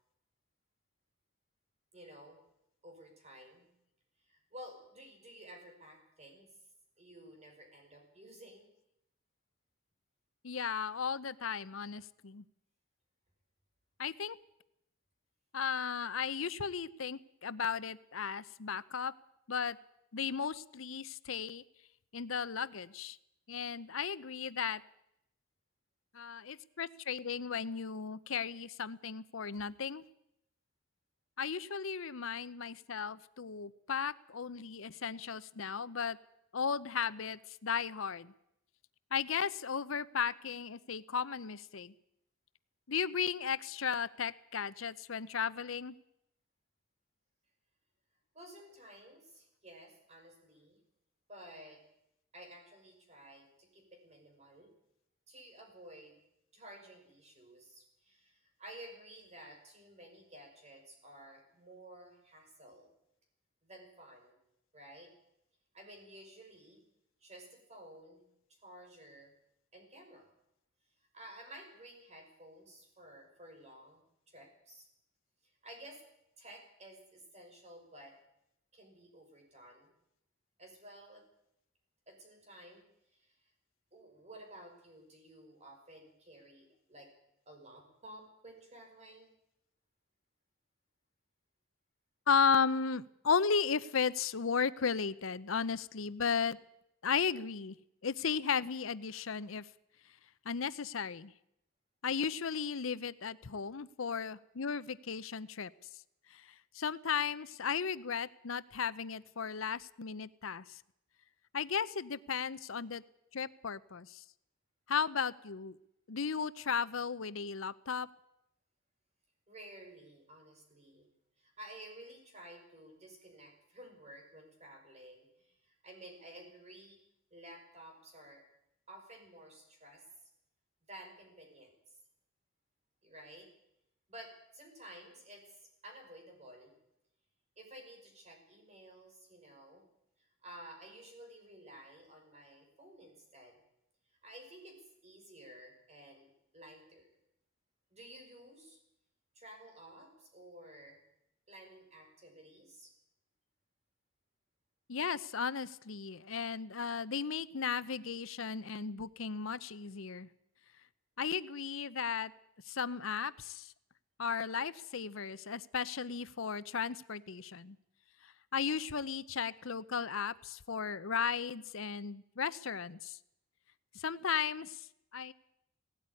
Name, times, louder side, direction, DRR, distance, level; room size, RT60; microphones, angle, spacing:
voice 1, 1.9-2.4 2.8-3.7 4.2-6.5 7.0-8.7 29.5-29.6 48.3-50.8 51.3-51.8 52.3-54.7 55.3-56.2 56.5-62.9 63.6-64.4 64.7-65.1 65.7-66.8 67.2-68.2 68.6-69.3 69.7-70.3 71.1-74.9 75.6-76.0 76.4-78.2 78.7-79.9 80.6-81.2 82.1-82.9 83.1-83.4 83.9-87.1 87.5-89.3 119.5-121.1 121.4-127.0 127.3-128.4 128.9-130.0 130.8-131.7 133.0-133.5 134.1-136.7 137.6-139.9 140.4-143.6 144.2-147.1 147.9-148.8 149.4-151.0 151.5-152.9, right 1 dB, 35° right, 3 dB, 5.5 m, -53 dB
voice 2, 10.4-12.4 14.0-14.4 15.5-19.1 19.5-19.8 20.1-21.6 22.1-23.2 23.5-24.8 26.1-30.0 31.4-36.2 36.5-38.3 39.1-41.9 42.9-46.0 92.3-96.6 97.0-97.8 98.0-99.7 100.4-101.3 102.0-105.7 106.3-106.4 106.7-110.8 111.5-113.0 113.3-114.2 114.9-115.8 116.1-118.1 154.9-160.3 161.2-162.3 162.7-163.7 164.2-167.8 168.5-173.2 173.9-174.8 175.1-175.3, left 6 dB, 85° left, 16 dB, 0.7 m, -35 dB
17.0 x 17.0 x 9.7 m, 0.80 s
head